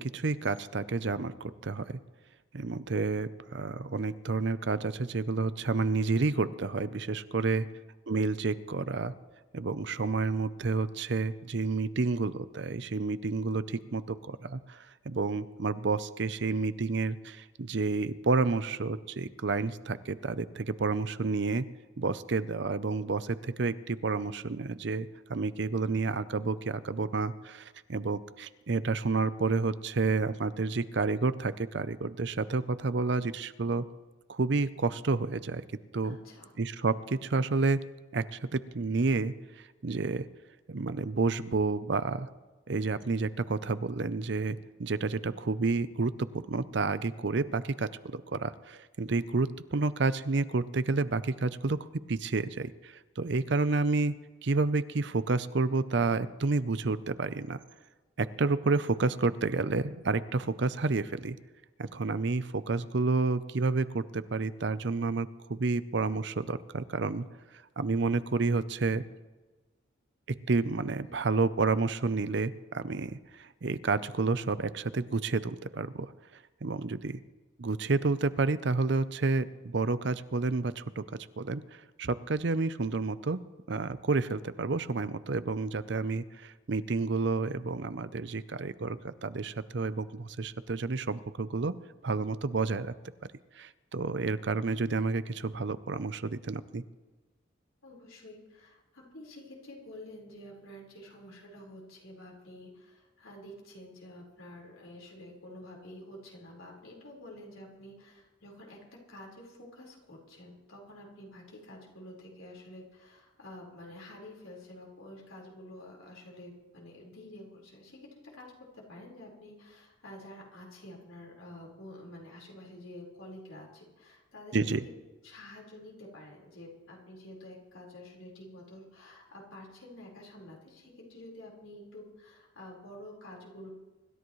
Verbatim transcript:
কিছুই কাজ থাকে যা আমার করতে হয়। এর মধ্যে আ অনেক ধরনের কাজ আছে যেগুলো হচ্ছে আমার নিজেরই করতে হয়। বিশেষ করে মেইল চেক করা এবং সময়ের মধ্যে হচ্ছে যে মিটিংগুলো দেয়, সেই মিটিংগুলো ঠিকমতো করা এবং আমার বসকে সেই মিটিংয়ের যে পরামর্শ, যে ক্লায়েন্টস থাকে তাদের থেকে পরামর্শ নিয়ে বসকে দেওয়া এবং বসের থেকেও একটি পরামর্শ নেওয়া যে আমি কি এগুলো নিয়ে আগাবো কি আগাবো না এবং এটা শোনার পরে হচ্ছে আমাদের যে কারিগর থাকে, কারিগরদের সাথেও কথা বলা, জিনিসগুলো খুবই কষ্ট হয়ে যায়। কিন্তু আচ্ছা। এই সবকিছু আসলে একসাথে নিয়ে যে মানে বসবো বা এই যে আপনি যে একটা কথা বললেন যে, যেটা, যেটা খুবই গুরুত্বপূর্ণ তা আগে করে বাকি কাজগুলো করা। কিন্তু এই গুরুত্বপূর্ণ কাজ নিয়ে করতে গেলে বাকি কাজগুলো খুবই পিছিয়ে যাই। তো এই কারণে আমি কিভাবে কি ফোকাস করব তা একদমই বুঝে উঠতে পারি না। একটার উপরে ফোকাস করতে গেলে আরেকটা ফোকাস হারিয়ে ফেলি। এখন আমি ফোকাসগুলো কিভাবে করতে পারি তার জন্য আমার খুবই পরামর্শ দরকার। কারণ আমি মনে করি হচ্ছে একটি মানে ভালো পরামর্শ নিলে আমি এই কাজগুলো সব একসাথে গুছিয়ে তুলতে পারবো। এবং যদি গুছিয়ে তুলতে পারি তাহলে হচ্ছে বড় কাজ বলেন বা ছোট কাজ বলেন, সব কাজই আমি সুন্দর মতো আ করে ফেলতে পারবো সময় মতো এবং যাতে আমি মিটিংগুলো এবং আমাদের যে কারিগর কা তাদের সাথেও এবং বসের সাথেও যেন সম্পর্কগুলো ভালোমতো বজায় রাখতে পারি। তো এর কারণে যদি আমাকে কিছু ভালো পরামর্শ দিতেন আপনি। অবশ্যই। আপনি সেক্ষেত্রে বললেন যে আপনার যে সমস্যাটা হচ্ছে বা আপনি আ দেখছেন যে আপনার আ আসলে কোনোভাবেই হচ্ছে না, বা আপনি এটাও বললেন যে আপনি যখন একটা কাজে ফোকাস করছেন, তখন আপনি বাকি কাজগুলো থেকে আসলে আ মানে হারিয়ে ফেলছেন বা কোস কাজগুলো আ আসলে মানে ধীরে করছেন। সেক্ষেত্রে একটা কাজ করতে পারেন যে আপনি আ যারা আছে আপনার আ ব মানে আশেপাশে যে কলিগরা আছে, তাদের জি, কাছ জি। থেকে সাহায্য নিতে পারেন। যে আপনি যেহেতু এক কাজ আসলে ঠিকমতো আ পারছেন না একা সামলাতে, সেক্ষেত্রে যদি আপনি একটু আ বড় কাজগুলো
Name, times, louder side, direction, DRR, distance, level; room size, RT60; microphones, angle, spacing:
voice 1, 0.0-2.0 2.5-7.6 8.1-9.1 9.5-21.6 22.0-33.8 34.3-35.6 35.9-36.2 36.6-37.8 38.1-39.3 39.8-40.2 40.7-42.3 42.7-54.2 54.4-57.6 58.2-61.4 61.8-67.3 67.8-69.0 70.3-76.1 76.6-77.2 77.6-81.0 81.4-83.4 83.7-91.7 92.0-92.9 93.6-96.8 124.5-124.8, right 3 dB, 60° right, 14 dB, 0.6 m, -30 dB
voice 2, 7.3-7.6 36.0-36.5 71.0-71.3 97.8-108.8 109.1-118.5 118.7-124.9 125.2-133.7, left 1 dB, 85° left, -3 dB, 4.5 m, -49 dB
25.5 x 13.0 x 3.2 m, 1.2 s
head